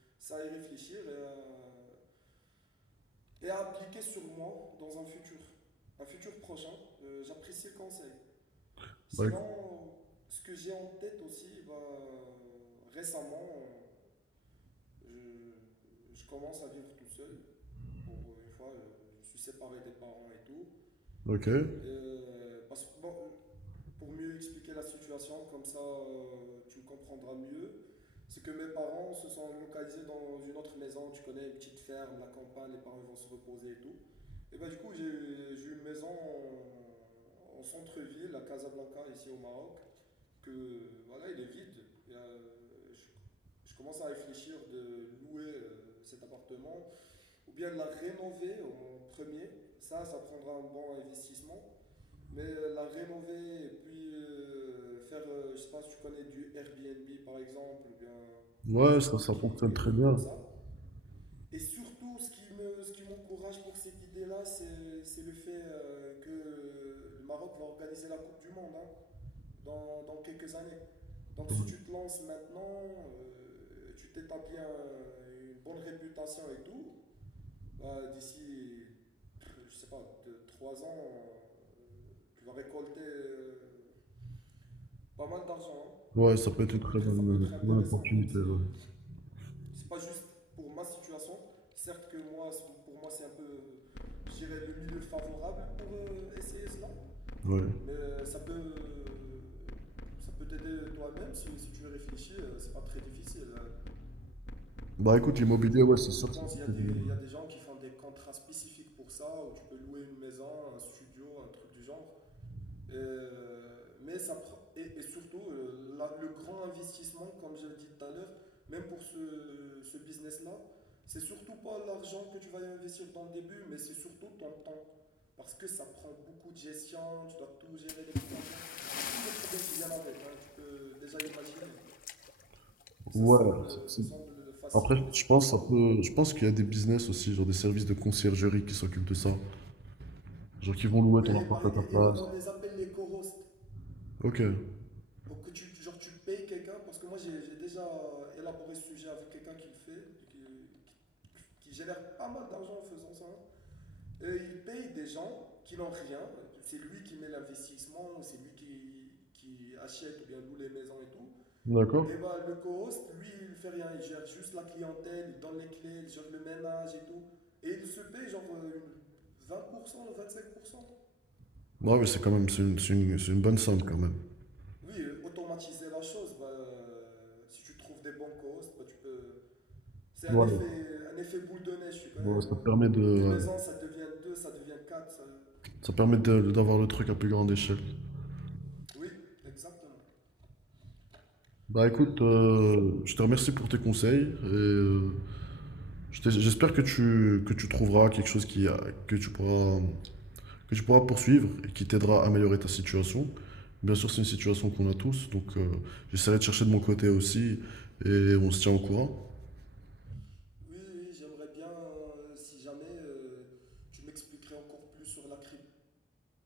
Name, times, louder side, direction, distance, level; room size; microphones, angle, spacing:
voice 1, 0.2-2.0 3.4-5.5 6.0-8.2 9.1-10.0 10.3-14.0 15.0-17.4 18.1-20.7 21.8-23.4 24.0-34.0 34.5-39.8 40.4-43.1 43.7-51.7 52.3-58.5 59.0-60.4 61.5-69.0 69.6-70.8 71.4-77.0 77.8-79.0 79.4-83.9 85.2-86.0 86.8-88.9 89.7-97.0 97.8-99.8 100.2-103.8 105.5-112.1 112.9-120.7 121.1-124.9 125.4-131.8 133.1-135.4 135.7-135.9 140.7-143.4 145.3-150.8 151.3-153.9 154.2-161.6 162.1-167.3 167.6-170.9 174.8-179.4 180.1-182.8 183.1-185.6 188.9-190.0 190.8-191.2 192.6-192.8 210.2-215.6, right 1 dB, 30° right, 4.1 m, -46 dB
voice 2, 21.3-21.8 58.6-60.2 71.5-71.7 86.1-88.7 89.6-89.8 97.4-97.8 105.0-107.2 133.1-133.6 134.0-134.1 134.7-139.6 140.3-142.2 144.2-144.6 161.6-162.1 171.8-174.2 180.3-180.6 182.2-183.5 185.8-188.9 191.7-200.0 200.4-209.2 210.1-210.2, right 2 dB, 65° right, 1.0 m, -27 dB
sound 1, 93.8-107.0, equal, 90° left, 3.7 m, -45 dB
sound 2, 127.9-133.3 134.5-134.7 135.0-135.1 135.7-135.8 136.5-136.8, left 7 dB, 50° left, 1.2 m, -42 dB
26.5 x 20.5 x 8.2 m
head